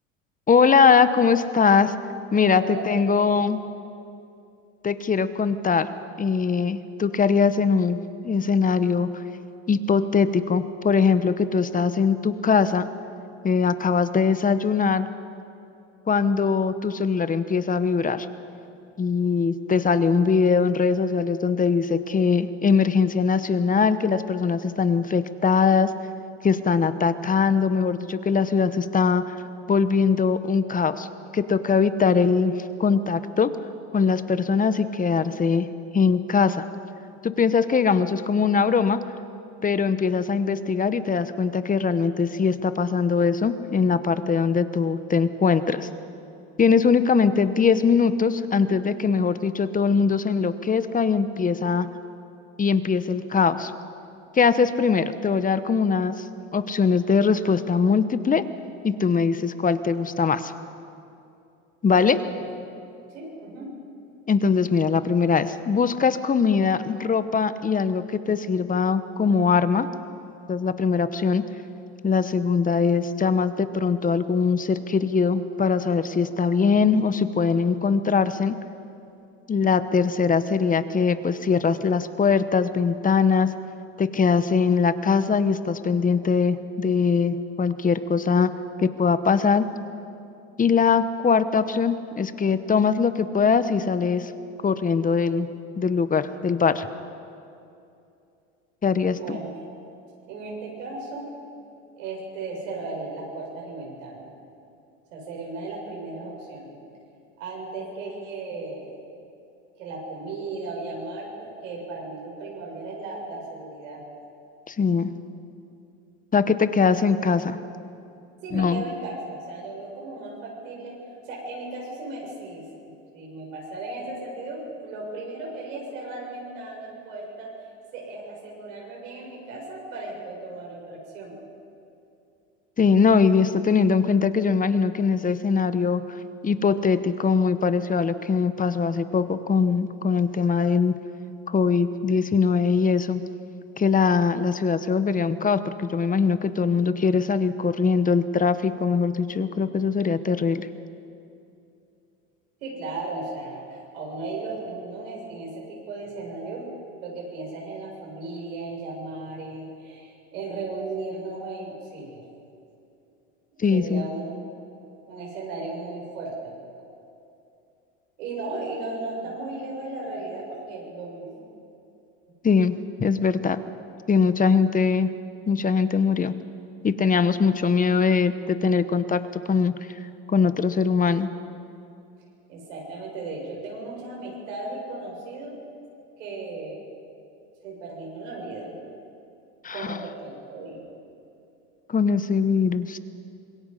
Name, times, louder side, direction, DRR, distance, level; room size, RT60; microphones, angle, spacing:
voice 1, 0.5-1.9 2.3-3.6 4.8-5.9 6.2-8.0 8.2-9.2 9.7-12.8 13.4-15.1 16.1-18.3 19.0-25.9 26.4-29.4 29.7-31.1 31.3-32.5 32.8-33.5 33.9-35.7 35.9-36.6 37.2-39.0 39.6-45.9 46.6-51.9 52.6-53.7 54.3-56.3 56.5-58.4 58.8-60.5 61.8-62.2 64.3-69.9 70.5-71.4 72.0-78.6 79.5-83.5 84.0-88.5 88.8-89.6 90.6-94.3 94.6-95.5 95.8-96.9 98.8-99.2 114.7-115.1 116.3-117.6 118.5-118.8 132.8-136.0 136.4-140.9 141.5-143.2 143.8-150.7 163.6-164.0 172.4-172.7 173.0-173.6 174.1-175.1 175.5-176.3 176.8-179.2 179.5-179.7 180.3-181.3 189.6-190.0 191.9-193.0, left 5 dB, 20° left, 13 dB, 1.1 m, -21 dB
voice 2, 2.6-3.5 62.3-62.5 63.1-63.7 99.1-99.7 100.3-101.3 102.0-104.3 105.1-106.8 107.4-108.9 109.8-114.0 118.4-121.0 121.2-127.5 127.9-131.4 146.7-146.8 152.6-156.7 157.0-162.2 163.7-164.4 165.1-166.8 168.2-171.5 182.5-185.6 186.2-186.8 187.6-188.7 189.7-190.8, right 3 dB, 80° right, -1 dB, 7.6 m, -36 dB
26.0 x 21.5 x 5.7 m, 2.6 s
supercardioid pair, 95°, 37 cm